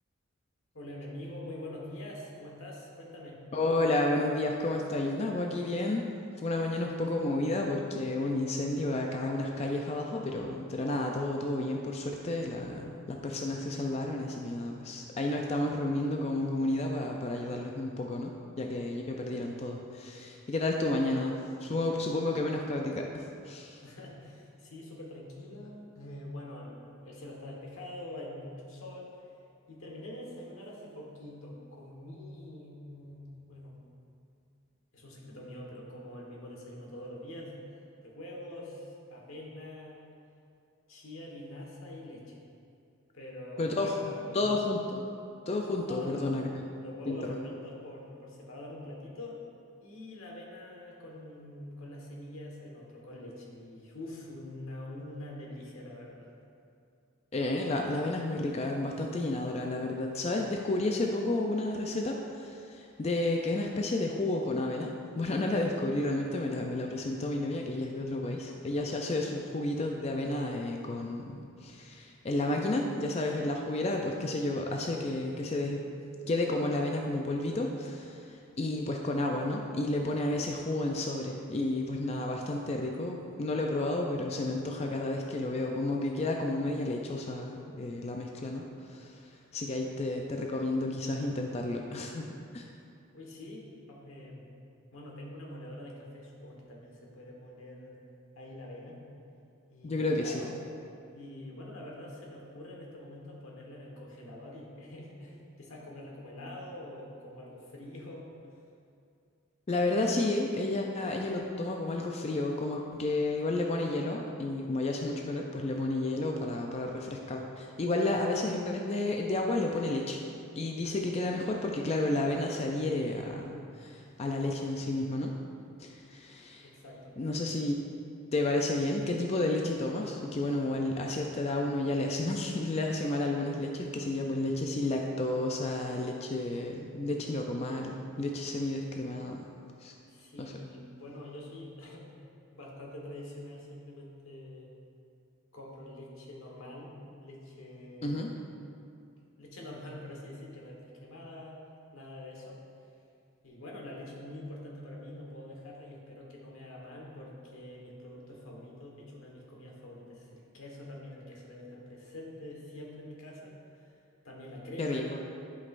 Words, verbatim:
Hola, mi amigo, muy buenos días. ¿Cómo estás? Cuéntame. Hola, buenos días, ¿cómo estáis? No, pues aquí bien. Fue una mañana un poco movida porque hubo un incendio acá en unas calles abajo, pero, pero nada, todo, todo bien, por suerte. La- las personas se salvaron, así que nada, pues ahí nos estamos reuniendo como comunidad pa- para ayudarlos un poco, ¿no? Ya que, ya que perdieron todo. ¿Y qué tal tu mañana? Supongo, supongo que menos caótica. Sí, súper tranquila. Eh, bueno, el cielo está despejado, hay mucho sol. Y terminé de desayunar hace poquito. Comí, mm, bueno, es un secreto mío, pero como el mismo desayuno todos los días, de huevos, avena, chía, linaza y leche. Pero Pero todo, bueno, todo junto, todo junto, todo, perdona que todo. Los te huevos interrumpa. revueltos por, por separado en un platito y la avena con, con las semillas en otro, con leche. Y uff, una, una delicia, la verdad. Eh, la, la avena es muy rica, es bastante llenadora, la verdad. ¿Sabes? Descubrí hace poco una receta de que es una especie de jugo con avena. Bueno, no la descubrí realmente, me la, me la presentó mi novia, que ella es de otro país. Ella se hace sus juguitos de avena eh, con... en la máquina, ya sabes, en la juguera, pues qué sé yo, hace que, que se des- quede como la avena como polvito y pues con agua, ¿no? Y le pone a veces jugo en sobre y pues nada, bastante rico. No lo he probado, pero se me antoja cada vez que lo veo, como que queda como media lechosa eh, la mezcla, ¿no? Así que ahí te, te recomiendo quizás intentarlo. Uy, sí. ah, em, bueno, tengo una moledora de café, supongo que también se puede moler ahí la avena. Yo Y creo que sí. claro, y bueno, la verdad se me ocurre en este momento ponerla en el congelador y quizás comerla como helado o como algo frío. La verdad sí, ella, ella lo toma como algo frío, como que igual le pone hielo y como ya hace mucho calor, pues le pone hielo para, para refrescar. Igual la- a veces en vez de, de agua le pone leche y dice que queda mejor porque claro, la avena se adhiere a, a la leche en sí misma, ¿no? Exacto. No sé si te parece bien, ¿qué tipo de leche tomas? Porque bueno, igual a cierta edad uno ya le hace, le hace mal algunas leches, que se llaman leche sin lactosa, leche, leche normal, leche semidescremada, pues, no sé. Sí, bueno, yo soy bastante tradicional, simplemente compro leche normal, leche, Ujú. leche normal por así decir, que no es descremada, nada de eso. Y bueno, la leche es muy importante para mí, no puedo dejarla y espero que no me haga mal porque mis productos favoritos, de hecho una de mis comidas favoritas es el queso también, el queso debe estar presente siempre en mi casa, también la Qué crema. rico.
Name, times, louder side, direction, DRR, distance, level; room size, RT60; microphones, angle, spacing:
voice 1, 0.7-3.4 23.8-29.2 29.7-33.8 34.9-37.6 38.0-40.0 40.9-42.4 43.1-44.5 45.8-46.5 46.8-49.4 49.8-56.3 93.1-94.5 94.9-98.0 98.3-99.0 99.7-100.5 101.1-108.3 126.6-127.1 140.1-142.1 142.5-144.8 145.5-148.3 149.4-151.6 151.9-152.6 153.4-164.0 164.2-165.2, left 1 dB, 90° left, -2 dB, 1.3 m, -45 dB
voice 2, 3.5-6.0 6.4-23.8 43.6-45.0 45.5-46.6 47.1-47.4 57.3-75.9 76.3-89.2 89.5-92.3 92.5-92.6 99.8-100.3 109.7-120.2 120.6-125.3 125.8-126.7 127.2-127.9 128.3-139.5 139.8-139.9 140.4-140.5 148.0-148.3 164.8-165.2, left 2 dB, 30° left, 1 dB, 0.4 m, -31 dB
11.0 x 5.3 x 2.5 m, 2.5 s
head